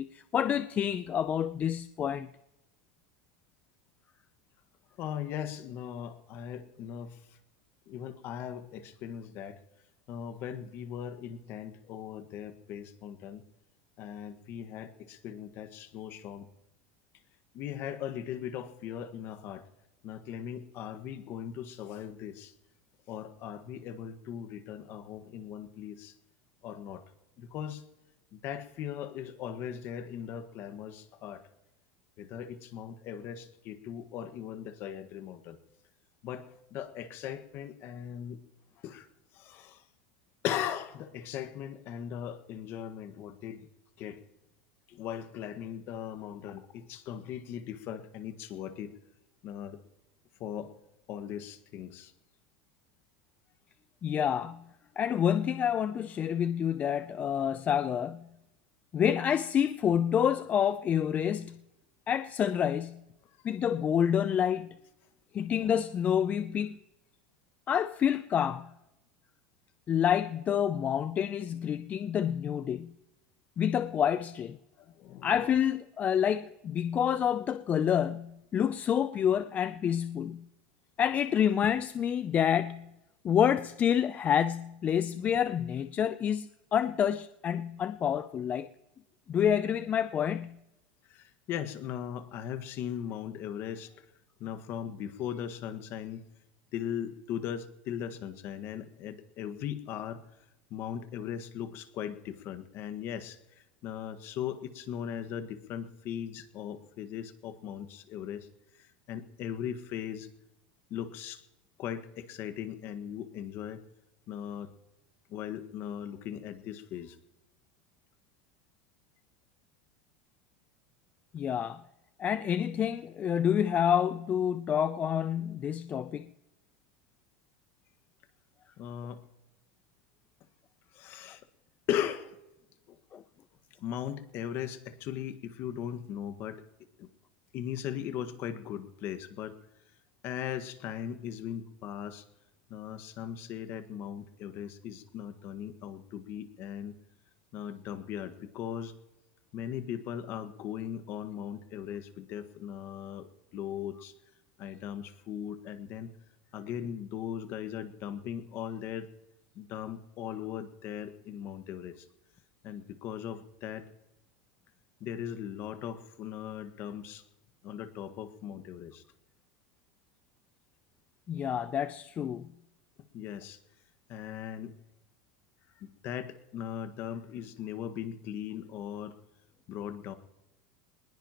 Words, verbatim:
What do you think about this point? Uh, yes, no, I no, f- even I have experienced that. Uh, when we were in tent over there, base mountain, and we had experienced that snowstorm, we had a little bit of fear in our heart, now claiming, are we going to survive this, or are we able to return our home in one piece or not? Because that fear is always there in the climber's heart, whether it's Mount Everest, K two, or even the Sayadri mountain. But the excitement and the excitement and the enjoyment what they get while climbing the mountain, it's completely different and it's worth it uh, for all these things. Yeah, and one thing I want to share with you that uh, Sagar, when I see photos of Everest at sunrise with the golden light hitting the snowy peak, I feel calm, like the mountain is greeting the new day with a quiet strength. I feel uh, like because of the color looks so pure and peaceful, and it reminds me that world still has place where nature is untouched and unpowerful. Like, do you agree with my point? Yes, no, I have seen Mount Everest now from before the sunshine till to the till the sunshine, and at every hour, Mount Everest looks quite different. And yes, now so it's known as the different phases of phases of Mount Everest, and every phase looks quite exciting, and you enjoy uh, while uh, looking at this phase. Yeah. And anything uh, do you have to talk on this topic? Uh, Mount Everest, actually, if you don't know, but initially it was quite good place, but as time is being passed, uh, some say that Mount Everest is now turning out to be an uh, dump yard because many people are going on Mount Everest with their uh, clothes, items, food, and then again those guys are dumping all their dump all over there in Mount Everest, and because of that there is a lot of uh, dumps on the top of Mount Everest. Yeah, that's true. Yes, and that uh, dump is never been clean or brought down.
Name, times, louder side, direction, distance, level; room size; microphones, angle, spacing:
voice 1, 0.0-2.3 54.0-54.7 55.0-58.3 58.9-61.6 62.1-63.0 63.4-64.7 65.3-66.8 67.7-68.7 69.9-72.9 73.6-74.6 75.2-80.5 81.0-82.9 83.2-88.7 89.3-90.6 121.3-121.8 122.2-126.3 133.1-133.2 171.3-172.5, left 9 dB, 30° left, 0.5 m, -28 dB
voice 2, 5.0-7.4 7.9-9.6 10.1-13.4 14.0-16.5 17.5-19.7 20.0-22.5 23.1-26.2 26.6-27.0 27.4-27.8 28.3-31.4 32.2-35.6 36.2-38.4 38.7-39.1 39.3-39.8 40.4-43.7 44.0-44.2 44.9-48.9 49.4-49.8 50.4-50.7 51.1-52.1 74.8-75.3 91.1-94.0 94.4-96.3 96.7-100.2 100.7-108.5 108.7-110.3 110.9-111.4 111.8-113.8 114.3-114.7 115.3-117.2 128.8-129.2 130.9-131.4 131.9-132.4 132.9-133.0 133.8-136.6 137.0-137.1 137.5-139.6 140.2-142.2 142.7-146.9 147.5-148.9 149.5-154.1 154.6-156.1 156.5-159.1 159.5-162.1 162.6-163.9 165.0-167.2 167.6-169.0 173.1-173.6 174.1-174.8 175.7-179.2 179.7-180.1, left 9 dB, 45° left, 1.6 m, -39 dB
21.0 x 20.5 x 3.0 m
supercardioid pair, 130°, 5 cm